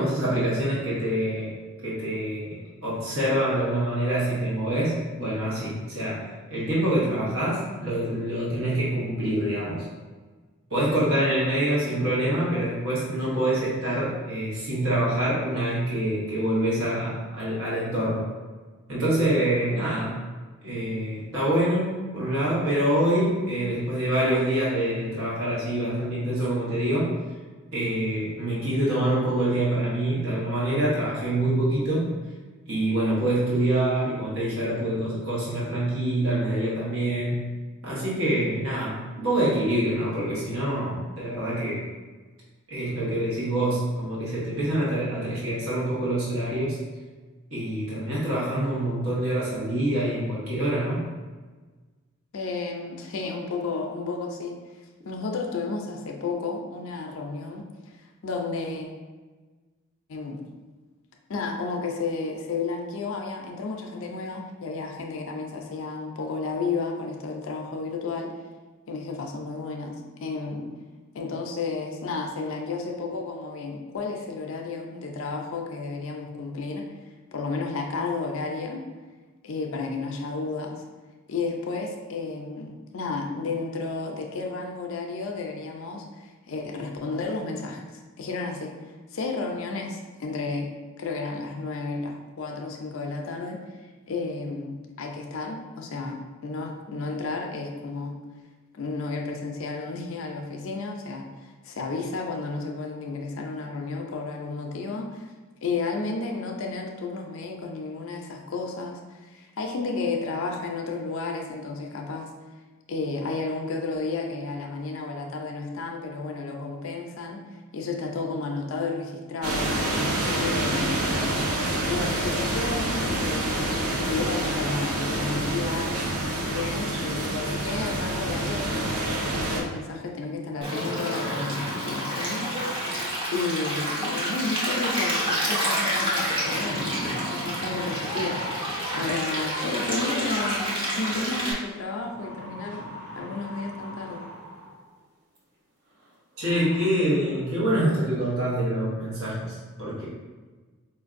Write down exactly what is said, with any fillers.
esas aplicaciones que te, que te observan de alguna manera si te moves, bueno, así. O sea, el tiempo que trabajás lo, lo tenés que cumplir, digamos. Podés cortar en el medio sin problema, pero después no podés estar eh, sin trabajar una vez que, que volvés a- al, al entorno. Entonces, nada, eh, está bueno por un lado, pero hoy, eh, después de varios días de, de trabajar así bastante intenso, como te digo, eh, me quise tomar un poco el día para mí, de alguna manera, trabajé muy poquito y bueno, pude estudiar y como te dije, ahora pude co- cocinar tranquila, al mediodía también. Así que nada, un poco de equilibrio, ¿no? Porque si no, de verdad que es lo que decís vos, como que se te empiezan a, ter- a tergiversar un poco los horarios y terminás trabajando un montón de horas al día y en cualquier hora, ¿no? Eh, sí, un poco, un poco sí. Nosotros tuvimos hace poco una reunión donde, em, nada, como que se, se blanqueó, había, entró mucha gente nueva y había gente que también se hacía un poco la viva con esto del trabajo virtual, y mis jefas son muy buenas. Em, entonces, nada, se blanqueó hace poco como bien, ¿cuál es el horario de trabajo que deberíamos cumplir? Por lo menos la carga horaria, eh, para que no haya dudas. Y después, em, nada, dentro de qué rango horario deberíamos eh, responder los mensajes. Dijeron así, si hay reuniones entre, creo que eran las nueve y las cuatro o cinco de la tarde, em, hay que estar, o sea, no, no entrar es como no ir presencial un día a la oficina, o sea, se avisa cuando no se pueden ingresar a una reunión por algún motivo. Idealmente no tener turnos médicos ni ninguna de esas cosas. Hay gente que trabaja en otros lugares, entonces capaz eh, hay algún que otro día que a la mañana o a la tarde no están, pero bueno, lo compensan y eso está todo como anotado y registrado. Eh, y bueno, que se puedan eh, igual la, la entidad ven eh, por qué el rango horario los mensajes tenés que estar atentos a la notificación. Y, y bueno, no sé, eso, eso pasa acá en Argentina, no es algo que se quiera. Ahora, por ejemplo, no, no entiendo mucho trabajo y terminar algunos días tan tarde. Che, qué, qué bueno esto que contás de los mensajes, porque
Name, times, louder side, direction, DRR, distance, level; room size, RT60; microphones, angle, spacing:
voice 1, 0.0-1.5 1.8-9.8 10.7-18.3 18.9-20.2 20.6-27.1 27.7-32.1 32.7-37.4 37.8-41.8 42.7-46.8 47.5-51.1 146.4-150.1, right 1 dB, 65° right, -7 dB, 1.1 m, -26 dB
voice 2, 52.3-54.6 55.1-57.9 58.2-58.9 60.1-60.4 61.3-68.3 68.9-70.7 71.1-76.9 77.3-78.8 79.4-80.8 81.3-88.8 89.1-90.7 91.0-93.6 94.1-98.1 98.7-105.3 105.6-112.3 112.9-117.4 117.7-119.7 120.4-121.2 121.8-126.0 126.4-132.8 133.3-137.0 137.3-142.8 143.2-144.2, left 3 dB, 60° left, 1 dB, 0.4 m, -32 dB
sound 1, 119.4-129.6, right 1 dB, 85° right, 0.6 m, -27 dB
sound 2, 129.7-129.8 130.3-133.7 135.1-135.5 136.3-139.1 140.4-140.5 142.0-144.9 145.4-145.5 146.0-146.1 146.4-146.9, equal, 50° right, 0.8 m, -38 dB
Stream, 130.6-141.5, equal, 20° right, 0.7 m, -29 dB
4.4 x 2.5 x 2.5 m, 1.3 s
head